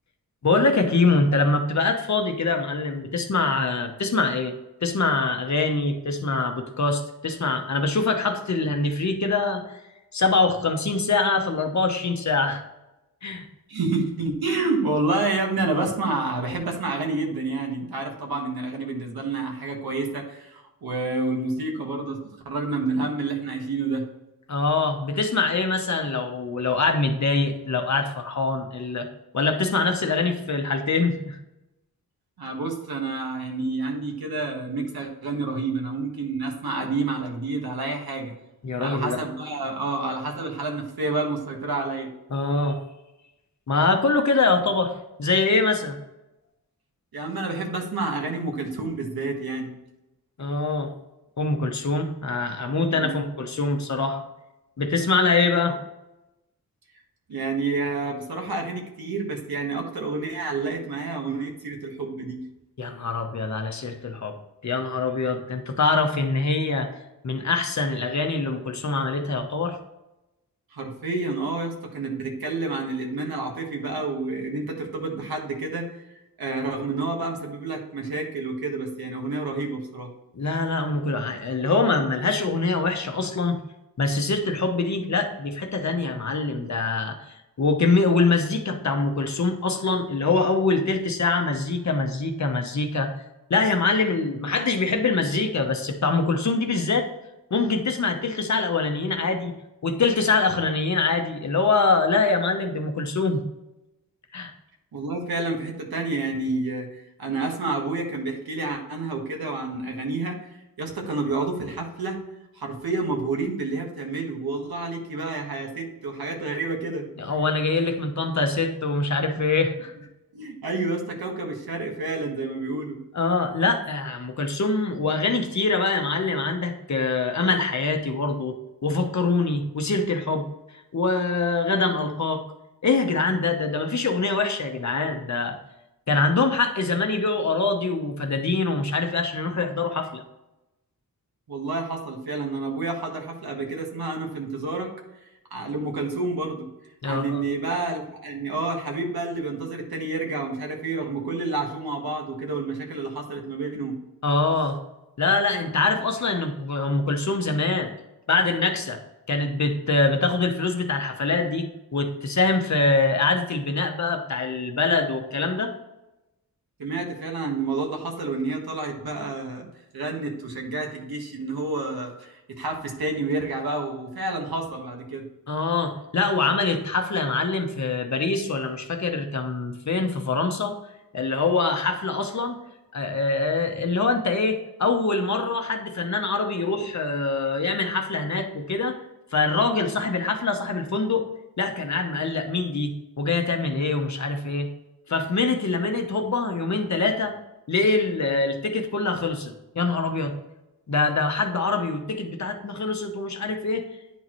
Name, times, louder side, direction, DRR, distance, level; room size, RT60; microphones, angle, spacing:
voice 1, 0.4-4.5 4.8-9.8 10.1-12.6 13.2-13.4 24.5-29.1 29.3-31.4 38.6-39.2 42.3-42.8 43.7-44.9 45.2-46.0 50.4-50.9 51.4-54.2 54.8-55.8 62.8-64.4 64.6-66.9 67.2-69.8 80.3-83.6 84.0-93.2 93.5-97.1 97.5-99.5 99.8-103.4 104.3-104.5 117.2-119.9 123.1-130.5 130.9-132.5 132.8-135.6 136.1-140.2 147.0-147.4 154.2-154.8 155.2-157.9 158.3-159.0 159.3-165.7 175.5-180.8 181.1-182.6 182.9-189.0 189.3-191.3 191.6-194.7 195.1-197.4 197.7-200.3 200.9-203.9, left 3 dB, 50° left, 5 dB, 0.9 m, -24 dB
voice 2, 13.7-22.2 22.4-24.1 32.4-38.3 38.8-42.1 47.1-49.8 52.9-53.2 57.3-62.4 70.7-76.0 76.4-80.1 104.9-110.5 110.8-112.2 112.5-117.1 120.3-123.0 141.5-144.9 145.5-146.7 147.0-154.0 166.8-169.7 169.9-175.3, right 3 dB, 90° right, 2 dB, 1.5 m, -29 dB
10.0 x 4.2 x 3.0 m, 0.94 s
wide cardioid pair, 130°, 36 cm